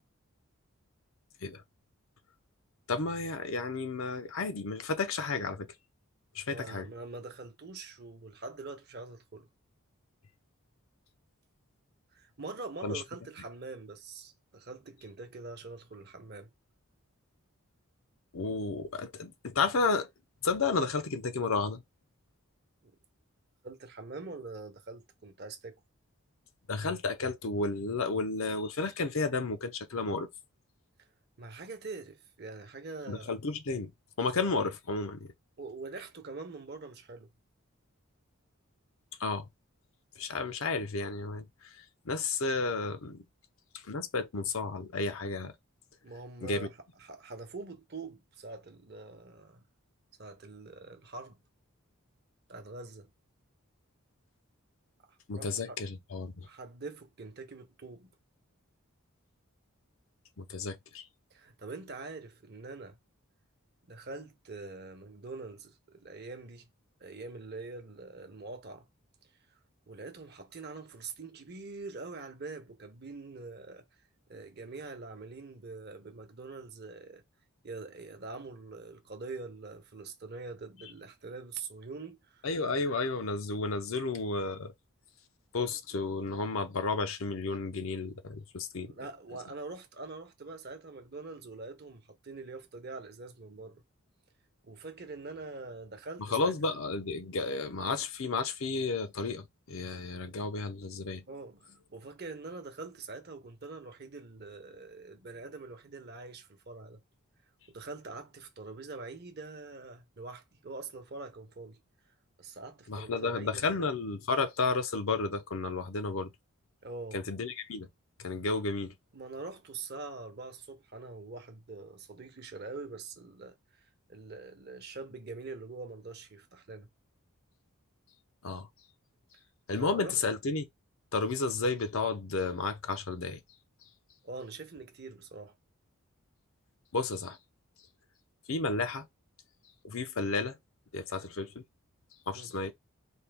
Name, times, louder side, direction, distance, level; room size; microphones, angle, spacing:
voice 1, 2.9-5.7 6.3-6.9 12.8-13.0 18.3-20.1 20.4-21.8 26.7-30.3 33.1-33.9 34.2-35.3 39.2-39.5 40.2-41.5 42.1-43.2 43.9-45.5 46.4-46.7 55.3-56.5 60.4-61.0 82.4-84.7 85.5-88.9 96.2-101.2 112.9-116.3 117.1-117.9 118.2-118.9 128.4-128.7 129.7-130.7 131.1-133.4 136.9-137.4 138.5-139.0 139.8-140.6 140.9-141.6 142.3-142.7, left 3 dB, 70° left, 0.7 m, -32 dB
voice 2, 6.5-9.5 12.1-16.5 22.8-22.9 23.6-25.8 31.0-31.1 31.4-33.3 35.6-37.3 46.0-49.6 50.2-51.4 52.5-53.1 55.0-55.8 56.4-58.1 61.3-63.0 63.9-66.7 67.0-68.9 69.9-73.9 74.3-77.2 77.6-82.5 88.9-93.8 94.6-96.5 100.9-107.0 107.7-111.8 112.4-113.8 116.8-117.3 119.1-126.9 129.8-130.2 134.2-135.6 142.3-142.5, right 3 dB, 45° right, 0.9 m, -44 dB
4.3 x 2.2 x 3.4 m
head